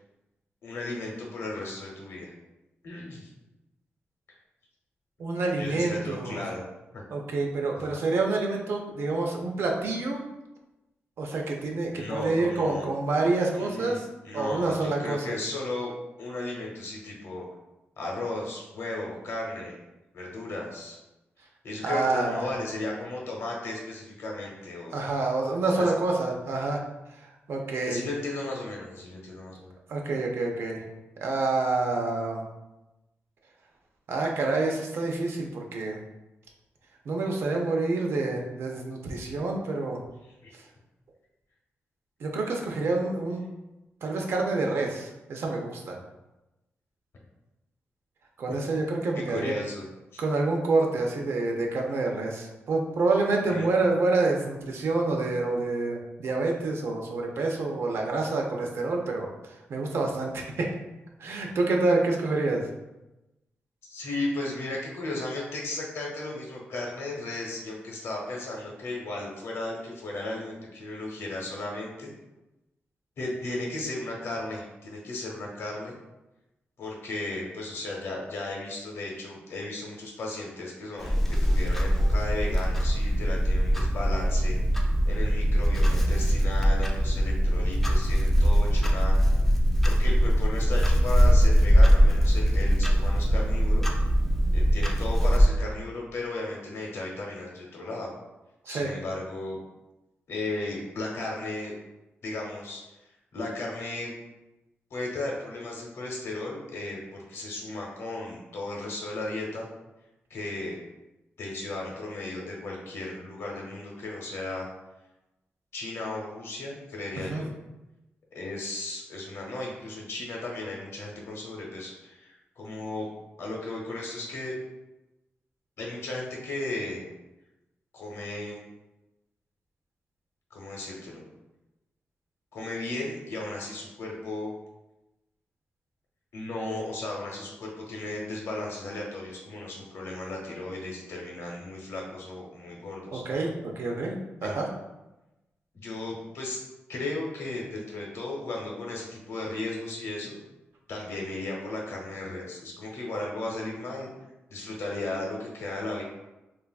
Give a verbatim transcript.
un alimento por el resto de tu vida. Un Tienes que tenerlo alimento. claro. Ok, pero, pero sería un alimento, digamos, un platillo, o sea, que tiene, que puede No, ir con, no, con varias mm, mm, cosas o una no, yo sola creo que es cosa. solo un alimento así tipo arroz, huevo, carne, verduras. Y eso creo que no vale, Ah, sería como tomate específicamente o ajá, o sea, una sola así. cosa. Ajá. Ok, Así lo entiendo más o menos, así lo entiendo más o menos. ok, ok, ok. Ah, ah, caray, eso está difícil porque no me gustaría morir de, de desnutrición, pero yo creo que escogería un, un- tal vez carne de res. Esa me gusta. Con esa yo creo que me Qué quedaría curioso. con algún corte así de, de carne de res. Po- probablemente muera, muera de desnutrición o de, o de diabetes o sobrepeso o la grasa de colesterol, pero me gusta bastante. ¿Tú qué tal? ¿Qué escogerías? Sí, pues mira que curiosamente exactamente lo mismo, carne de res, y aunque estaba pensando que igual fuera el que fuera el alimento que uno eligiera solamente, te- tiene que ser una carne, tiene que ser una carne, porque pues o sea, ya, ya he visto, de hecho, he visto muchos pacientes que son, que tuvieron época de veganos y literal tienen un desbalance en el microbioma intestinal, en los electrolitos, tienen todo hecho una, porque el cuerpo no está hecho para ser vegano, al menos el, el ser humano es carnívoro, eh, tiene todo para ser carnívoro, pero obviamente necesita vitaminas de otro lado. Sí, Sin embargo, eh, la carne, digamos, la carne puede traer problemas del colesterol eh, porque se suma con todo el resto de la dieta que del ciudadano promedio de cualquier lugar del mundo que no sea China o Rusia, creería ujú, yo. Es, es una, no, incluso en China también hay mucha gente con sobrepeso. Como a lo que voy con esto es que hay mucha gente que come, ¿cómo decírtelo? Come bien y aún así su cuerpo no, o sea, aún así su cuerpo tiene desbalances aleatorios como no son problemas la tiroides y terminan muy flacos o muy gordos. ok, ok, ok. En- Ajá. yo pues creo que dentro de todo, jugando con ese tipo de riesgos y eso, también me iría por la carne de res. Es como que igual algo va a salir mal, disfrutaría lo que queda de la vida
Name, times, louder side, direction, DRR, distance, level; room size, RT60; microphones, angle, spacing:
voice 1, 0.6-2.3 2.8-3.3 4.3-4.4 5.6-6.6 6.9-7.0 7.8-8.0 11.9-12.9 13.5-15.9 16.2-17.4 18.0-19.8 20.1-21.0 21.6-25.0 25.8-25.9 27.8-29.7 40.4-40.5 48.5-48.6 49.1-49.9 50.1-50.2 53.4-53.7 63.9-72.1 73.2-76.0 76.8-84.6 85.0-89.2 89.8-93.9 94.5-98.1 98.7-99.6 100.3-101.7 102.2-103.0 103.3-104.1 104.9-109.7 110.3-110.8 111.4-114.7 115.7-117.5 118.3-123.1 123.4-124.5 125.8-127.1 127.9-128.6 130.5-131.2 132.5-134.5 136.3-143.2 144.4-144.6 145.7-146.6 146.9-150.4 150.9-154.1 154.5-156.0, left 2 dB, 80° left, -2 dB, 0.7 m, -35 dB
voice 2, 5.2-6.4 7.1-10.2 11.2-14.0 14.3-15.2 21.8-22.5 24.9-26.8 27.2-28.0 29.9-30.8 31.2-32.4 34.1-36.0 37.1-40.0 42.2-43.4 44.0-46.0 48.4-49.5 50.2-59.3 59.7-60.7 61.2-62.7 98.7-98.9 117.2-117.4 143.1-143.5 143.8-144.1 144.4-144.7, right 3 dB, 70° right, 1 dB, 0.4 m, -27 dB
Clock, 81.0-95.5, equal, 5° left, 0.3 m, -22 dB
3.2 x 2.4 x 2.2 m, 1.0 s
wide cardioid pair, 130°, 4 cm